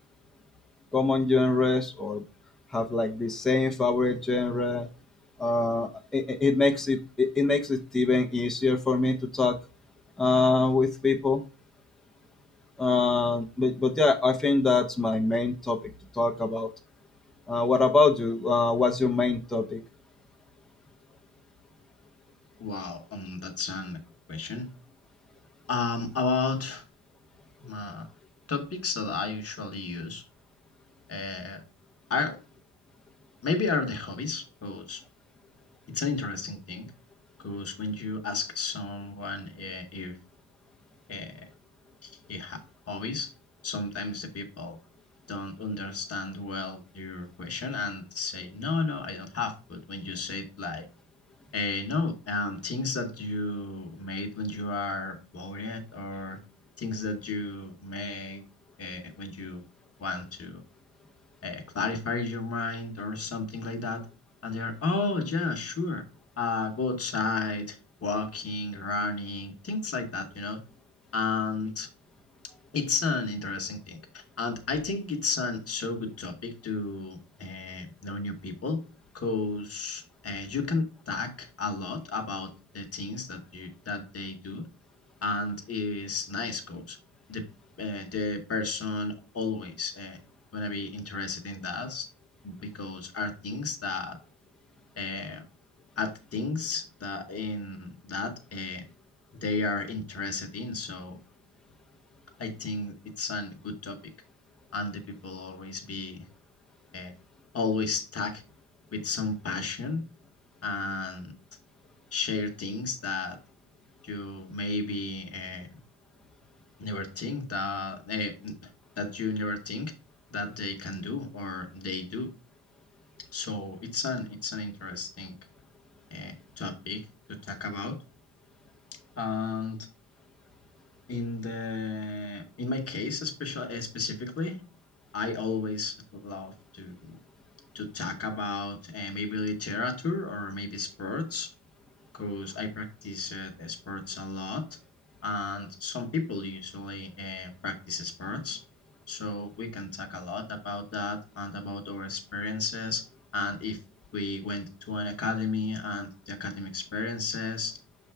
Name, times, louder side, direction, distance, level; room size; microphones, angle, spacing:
voice 1, 0.9-2.2 2.7-4.9 5.4-9.6 10.2-11.4 12.8-15.8 16.1-16.7 17.5-19.8, left 3 dB, ahead, 0.4 m, -24 dB
voice 2, 22.6-24.0 24.3-24.7 25.7-26.8 27.6-28.1 28.5-30.2 31.1-31.6 32.1-32.4 33.4-35.0 35.9-36.9 37.4-40.2 41.1-41.5 42.0-42.6 42.9-43.3 43.6-44.8 45.3-50.9 51.5-56.4 56.8-58.4 58.8-59.6 60.0-60.6 61.4-64.1 64.4-66.0 66.4-70.6 71.1-71.9 72.7-78.8 79.1-84.7 85.2-87.0 87.3-87.4 87.8-90.2 90.5-92.1 92.4-94.2 95.0-95.4 96.0-98.9 99.4-101.2 102.4-104.0 104.7-106.3 106.9-107.1 107.5-108.4 108.9-110.0 110.6-111.4 112.1-113.4 114.0-115.7 116.8-118.7 119.0-119.9 120.3-122.3 123.3-125.4 126.1-128.0 128.9-129.9 131.1-134.6 135.1-137.2 137.7-141.5 142.1-144.7 145.2-148.6 149.1-153.0 153.3-153.8 154.1-157.8, left 3 dB, 30° left, 0.9 m, -33 dB
6.5 x 3.4 x 4.5 m
wide cardioid pair, 175°, 50 cm